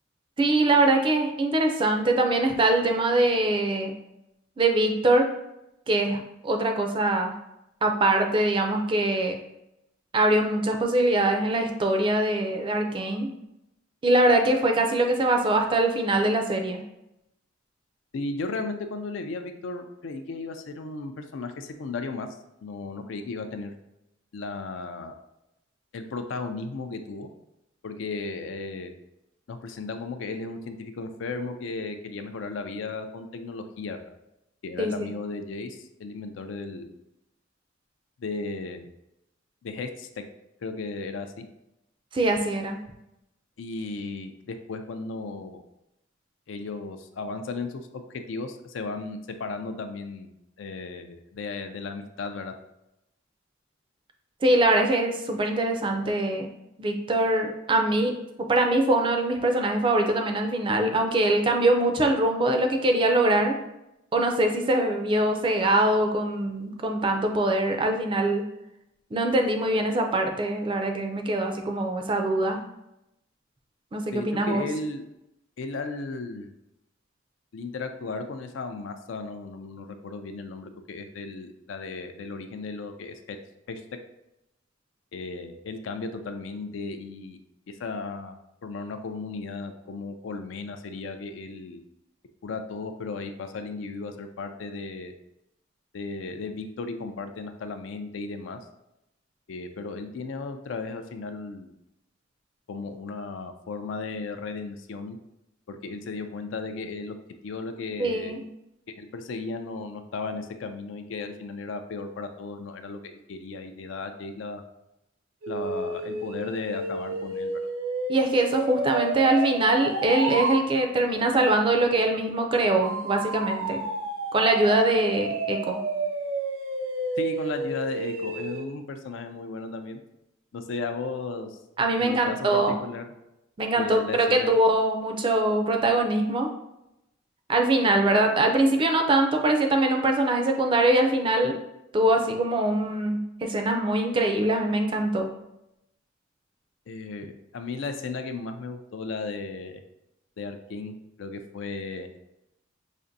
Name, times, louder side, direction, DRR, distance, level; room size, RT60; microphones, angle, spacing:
voice 1, 0.4-3.9 4.6-5.3 5.9-7.4 7.8-9.4 10.1-13.3 14.0-16.8 34.8-34.9 42.1-42.8 54.4-56.5 56.8-63.6 64.1-68.4 69.1-72.6 73.9-74.6 108.0-108.4 118.1-123.8 124.3-125.8 131.8-132.7 133.6-136.5 137.5-141.6 141.9-145.3, right 2 dB, 25° right, 4 dB, 0.4 m, -23 dB
voice 2, 18.1-22.3 22.6-23.7 24.3-25.2 25.9-27.3 27.8-28.9 29.5-34.0 34.6-36.9 38.2-38.8 39.6-40.2 40.6-41.5 43.6-45.6 46.5-50.3 50.6-52.5 74.1-75.0 75.6-76.5 77.5-83.4 83.7-83.8 85.1-87.4 87.7-91.8 92.4-95.1 95.9-98.6 99.5-101.7 102.7-105.2 105.7-107.2 107.4-108.4 109.0-114.6 115.5-117.7 127.2-130.0 130.5-131.6 132.0-133.1 133.7-134.6 146.9-149.8 150.4-152.1, left 3 dB, 70° left, 7 dB, 0.4 m, -35 dB
sound 1, 115.4-120.6 122.8-128.7, right 2 dB, 75° right, 0.6 m, -30 dB
5.1 x 2.5 x 2.6 m, 0.87 s
head